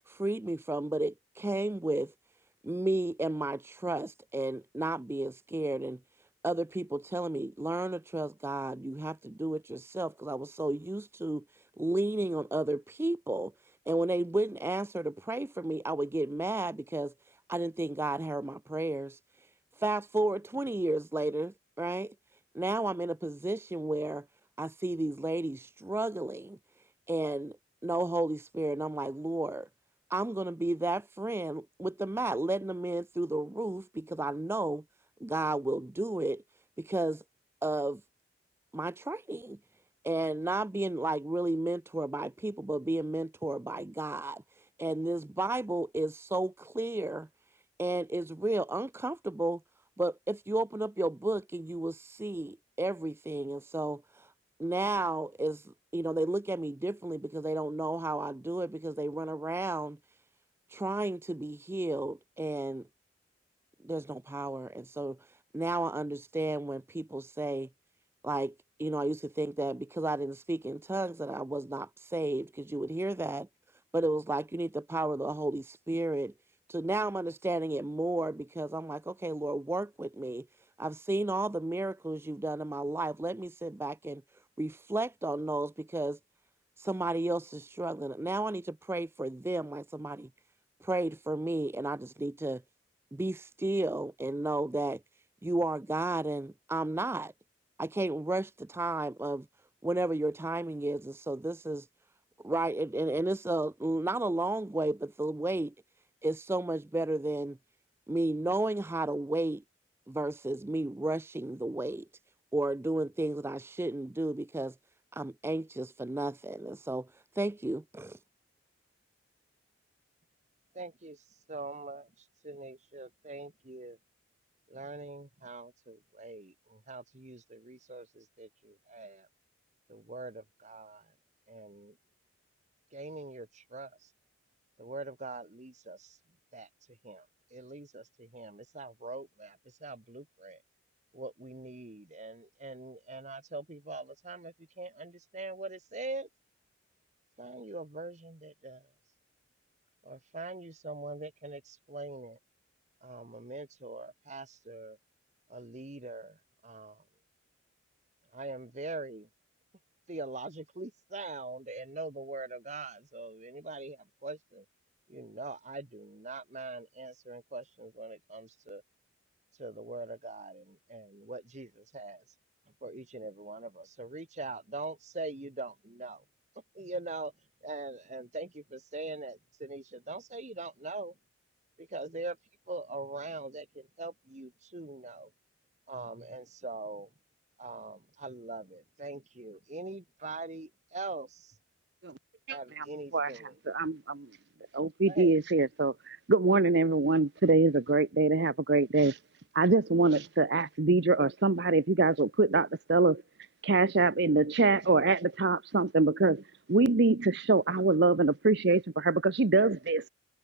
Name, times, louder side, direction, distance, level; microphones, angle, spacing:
voice 1, 0.1-2.1 2.6-6.0 6.4-19.2 19.8-22.1 22.5-24.2 24.6-26.6 27.1-27.5 27.8-29.7 30.1-34.8 35.2-36.4 36.8-37.2 37.6-38.0 38.7-39.6 40.0-47.3 47.8-49.6 50.0-54.3 54.6-60.0 60.7-62.9 63.8-67.7 68.2-73.5 73.9-76.3 76.7-80.5 80.8-84.2 84.6-86.2 86.8-90.3 90.8-92.6 93.1-95.0 95.4-97.3 97.8-99.5 99.8-101.9 102.4-105.7 106.2-107.6 108.1-109.6 110.1-112.1 112.5-114.7 115.1-118.2, right 2 dB, 15° right, 0.3 m, -33 dB
voice 2, 120.7-121.2 121.5-122.1 122.4-124.0 124.7-129.3 129.9-131.0 131.5-131.9 132.9-133.9 134.8-136.2 136.5-136.7 137.0-137.3 137.5-140.6 141.1-146.3 147.4-148.8 150.0-152.4 153.0-155.0 155.5-156.4 156.6-157.0 158.3-159.3 160.1-164.6 165.1-168.8 169.6-172.2 172.8-176.2 176.7-177.3 177.6-181.1 181.8-182.4 182.7-185.3 185.9-187.1 187.6-191.5 192.5-193.6 195.0-195.3, right 2 dB, 35° right, 1.3 m, -42 dB
voice 3, 192.5-192.8 193.1-193.3 193.7-194.3 194.7-199.2 199.5-203.2 203.6-206.4 206.7-210.0, right 3 dB, 55° right, 0.8 m, -24 dB
head